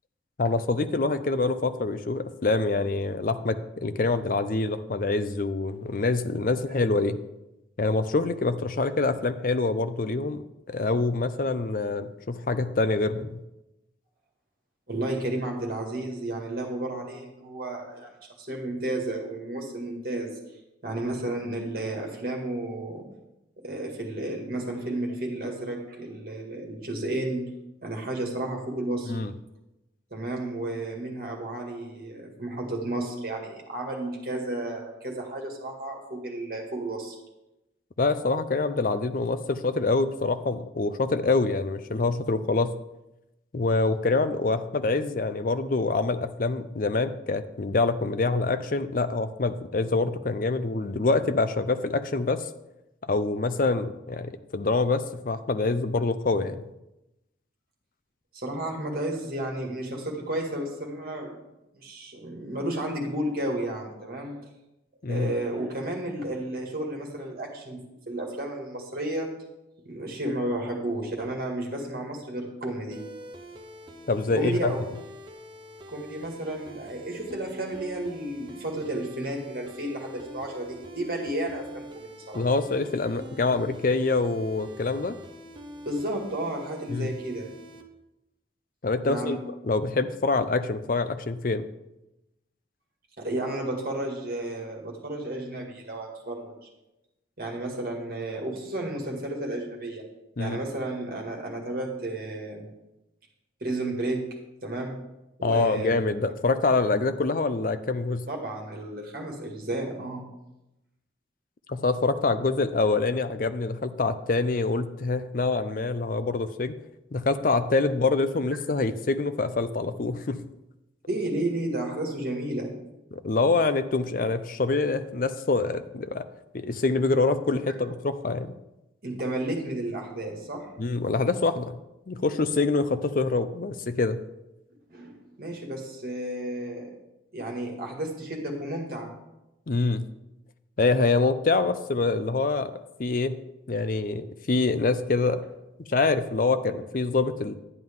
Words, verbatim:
على صديقي الواحد كده بقاله فترة بيشوف أفلام يعني لأحمد لكريم عبد العزيز وأحمد عز والناس الناس الحلوة دي. يعني ما تشوف لي كده ترشح لي كده أفلام حلوة برضه ليهم، أو مثلا آه، شوف حاجات تانية غيرهم. والله كريم عبد العزيز يعني لا غبار عليه، هو يعني شخصية ممتازة وممثل ممتاز. يعني مثلا ال- أفلامه، آه، في ال- مثلا فيلم الفيل الأزرق ال- الجزئين، يعني حاجة صراحة فوق الوصف. امم. تمام، ومنها أبو علي في محطة مصر، يعني عمل كذا كذا حاجة صراحة فوق ال- فوق الوصف. لا الصراحة كريم عبد العزيز ممثل شاطر قوي بصراحة، وشاطر قوي يعني مش اللي هو شاطر وخلاص. و- وكريم عبد- وأحمد عز يعني برضه عمل أفلام زمان كانت مدية على كوميديا على أكشن. لا هو أحمد عز برضه كان جامد، ودلوقتي بقى شغال في الأكشن بس، أو مثلا يعني في الدراما بس. فأحمد عز برضه قوي يعني. صراحة أحمد عز يعني من الشخصيات الكويسة، بس أنا مش ملوش عندي قبول قوي يعني. تمام. امم. آه، وكمان ال- الشغل مثلا الأكشن في الأفلام المصرية شيء ما بحبوش. يعني أنا مش بسمع مصر غير كوميدي. طب زي إيه كوميدي أو شكله؟ كوميدي مثلا. آه، شفت الأفلام اللي هي فترة الألفينات من ألفين لحد ألفين وعشرة، دي دي مليانة أفلام كوميدي اللي صراحة. هو صعيدي في الأم- الجامعة الأمريكية والكلام ده. بالظبط، اه الحاجات اللي زي امم. كده. طب أنت مثلا يعني لو بتحب تتفرج على الأكشن بتتفرج على الأكشن فين؟ يعني أنا بتفرج آه، بتفرج أجنبي لو هتفرج. يعني مثلا آه، وخصوصا المسلسلات الأجنبية. يعني امم. مثلا أنا أنا تابعت بريزون بريك. تمام. اه جامد ده، اتفرجت على الأجزاء كلها ولا كام جزء؟ وطبعا الخمس أجزاء اه. اصل انا اتفرجت على الجزء الاولاني عجبني، دخلت على التاني قلت ها نوعا ما اللي هو برضه في سجن، دخلت على التالت برضه لقيتهم لسه هيتسجنوا فقفلت على طول. ليه ليه ليه ده أحداثه جميلة. اللي هو يعني انتوا مش يعني مش طبيعي ناس تبقى السجن بيجري وراها في كل حته بتروحها يعني. أنت مليت من الأحداث صح؟ امم، الاحداث واحده، يخشوا السجن ويخططوا يهربوا بس كده. ماشي، بس آه، يعني أحداث تشدك وممتعة. امم. هي هي ممتعه بس ب- اللي هو في ايه يعني، في ناس كده مش عارف اللي هو كان في ضابط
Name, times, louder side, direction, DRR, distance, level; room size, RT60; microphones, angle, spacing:
voice 1, 0.4-7.2 7.8-10.4 10.7-13.4 29.1-29.3 38.0-42.7 43.5-52.5 53.1-56.7 65.0-65.3 74.1-74.7 82.3-85.2 86.9-87.1 88.8-89.4 89.6-91.7 100.4-100.6 105.4-108.2 111.7-116.8 117.1-120.4 123.1-126.2 126.5-128.5 130.8-131.7 132.1-134.2 139.7-140.1 140.8-142.7 143.0-143.4 143.7-145.4 145.9-147.6, left 3 dB, 45° left, 11 dB, 0.5 m, -25 dB
voice 2, 14.9-18.1 18.4-20.4 20.8-23.0 23.6-27.5 27.8-29.2 30.1-37.2 58.3-61.4 61.7-64.3 65.1-69.3 69.8-73.0 74.3-74.8 75.9-82.4 85.8-87.5 89.0-89.3 93.2-96.6 97.4-100.0 100.4-102.7 103.6-104.2 104.6-105.0 105.4-105.9 108.3-110.3 121.1-122.7 129.0-130.8 134.9-136.9 137.3-139.1, right 1 dB, 50° right, 1 dB, 2.1 m, -32 dB
sound 1, 72.9-87.8, equal, 25° right, 0.7 m, -45 dB
11.0 x 9.4 x 3.7 m, 0.93 s
head